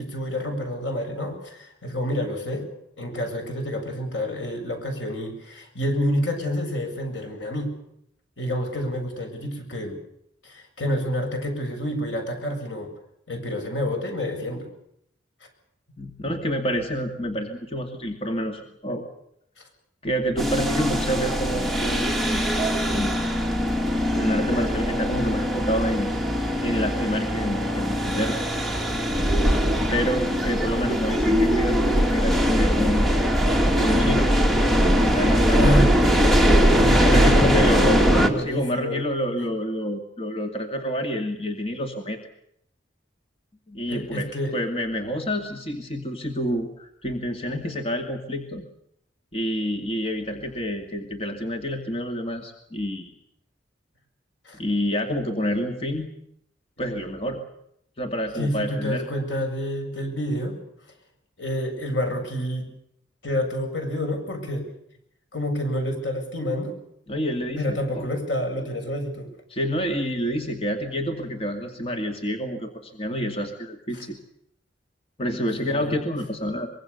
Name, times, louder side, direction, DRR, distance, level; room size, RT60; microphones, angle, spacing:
voice 1, 0.0-2.7 3.0-7.7 8.4-10.0 10.4-12.9 13.3-14.7 19.6-19.7 29.6-29.9 35.5-36.2 36.5-39.0 43.9-44.6 54.4-54.6 58.3-60.6 61.4-62.7 63.2-64.7 65.3-66.7 67.6-69.3 73.9-74.0 75.6-76.0, left 1 dB, 80° left, 5 dB, 7.9 m, -28 dB
voice 2, 16.0-19.0 20.0-23.1 24.1-26.1 26.6-28.4 29.9-33.1 33.8-34.3 35.0-35.7 37.0-42.2 43.7-48.6 49.3-53.1 54.5-56.1 56.8-57.4 58.0-59.1 67.1-68.1 69.5-74.2 75.2-76.7, equal, 35° left, 5 dB, 2.5 m, -28 dB
sound 1, 20.4-38.3, equal, ahead, 2.8 m, -21 dB
24.5 x 23.5 x 7.0 m, 0.74 s
head